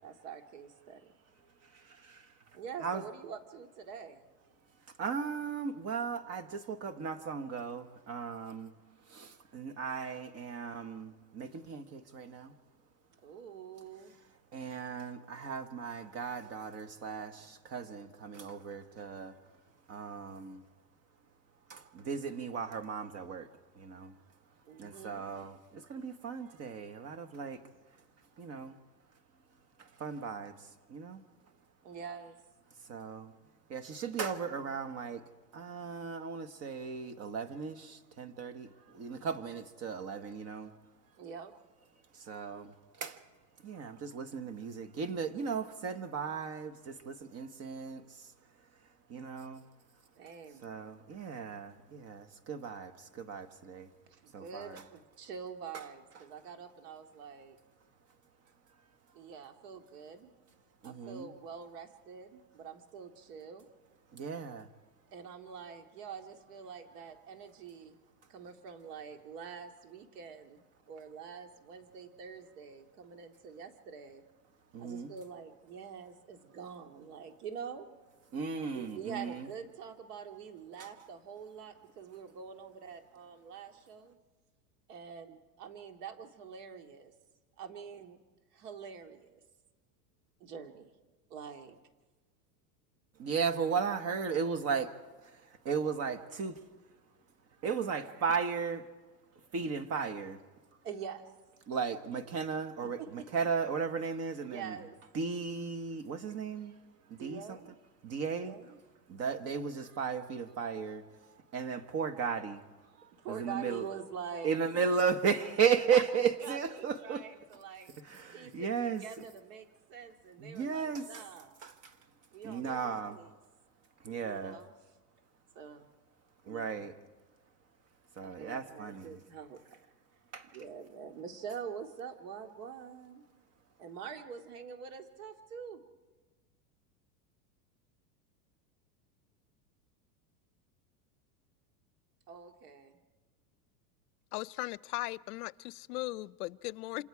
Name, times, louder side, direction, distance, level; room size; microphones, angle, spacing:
voice 1, 0.0-1.2 2.5-4.3 13.2-14.2 24.7-25.3 31.8-32.4 34.2-34.4 41.2-41.5 50.2-50.7 54.1-57.6 59.1-60.3 60.8-63.7 65.1-68.0 68.3-74.2 74.8-77.9 78.5-84.2 84.9-87.1 87.6-88.2 88.5-89.4 90.4-90.9 91.3-91.8 98.1-98.2 100.8-101.2 102.8-103.5 104.4-105.0 107.1-107.8 108.3-108.8 113.1-114.7 115.2-115.5 115.9-116.0 116.4-117.9 118.3-121.6 122.3-123.3 124.1-125.0 125.5-125.9 126.4-126.7 128.2-129.9 130.5-133.2 133.8-135.9 142.3-143.0 147.0-147.1, right 7 dB, 70° right, 2.4 m, -46 dB
voice 2, 5.0-8.7 9.1-12.5 14.5-19.3 19.9-20.6 21.7-23.5 23.8-24.1 24.8-27.6 28.4-28.8 30.0-30.5 30.9-31.2 32.9-33.3 33.7-35.2 35.5-38.7 38.9-40.7 42.3-42.7 43.0-43.2 43.6-48.0 49.1-49.6 50.6-53.9 54.3-54.7 60.8-61.3 64.1-64.7 74.7-75.1 78.3-79.4 93.2-94.9 95.6-96.5 97.6-98.9 99.5-100.4 101.7-103.0 103.3-104.7 105.1-106.7 107.1-107.6 108.0-108.5 109.1-111.0 111.5-112.6 113.3-113.9 114.4-117.2 118.1-119.0 120.4-121.3 121.6-121.7 122.4-123.2 124.0-124.5 126.5-126.9 128.2-129.1 130.3-130.5, right 6 dB, 30° right, 1.2 m, -35 dB
voice 3, 144.3-147.0, left 20 dB, 65° left, 0.6 m, -38 dB
28.5 x 26.5 x 4.8 m
supercardioid pair, 145°, 48 cm